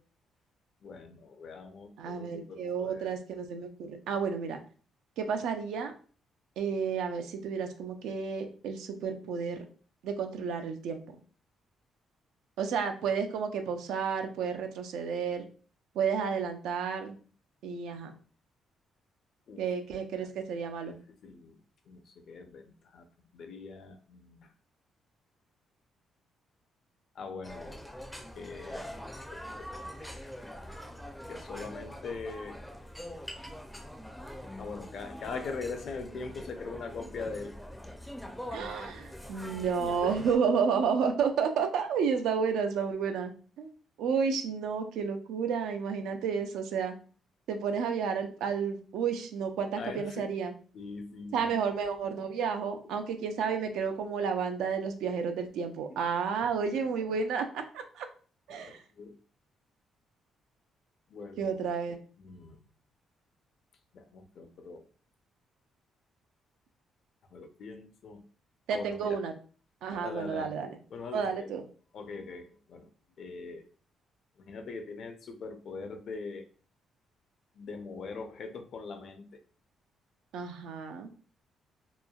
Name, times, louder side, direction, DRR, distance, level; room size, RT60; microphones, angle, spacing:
voice 1, 0.8-3.1 19.5-19.6 20.2-20.3 20.8-21.6 21.9-23.1 23.3-24.5 27.1-27.8 28.3-28.9 29.3-29.7 30.0-30.3 31.3-32.6 34.6-37.5 40.0-40.1 49.8-50.3 50.7-51.7 56.4-56.5 58.5-59.2 61.1-61.6 62.2-62.6 63.9-64.9 67.3-68.2 68.7-69.2 70.0-70.5 70.9-71.5 71.9-72.9 73.2-73.7 74.4-76.5 77.5-79.4, left 4 dB, 65° left, 6 dB, 0.4 m, -42 dB
voice 2, 2.0-4.6 5.2-5.9 6.6-9.6 10.0-11.2 12.6-15.4 15.9-17.2 17.6-18.1 19.6-21.0 38.5-43.3 43.6-43.7 44.0-46.9 47.5-50.5 51.3-58.1 58.5-58.8 61.4-62.0 68.7-69.3 69.8-70.7 71.1-71.6 80.3-81.1, right 6 dB, 85° right, 6 dB, 0.4 m, -31 dB
sound 1, 27.4-40.4, equal, 5° left, 0.4 m, -43 dB
3.0 x 2.1 x 2.3 m, 0.41 s
cardioid pair, 90°, 0 cm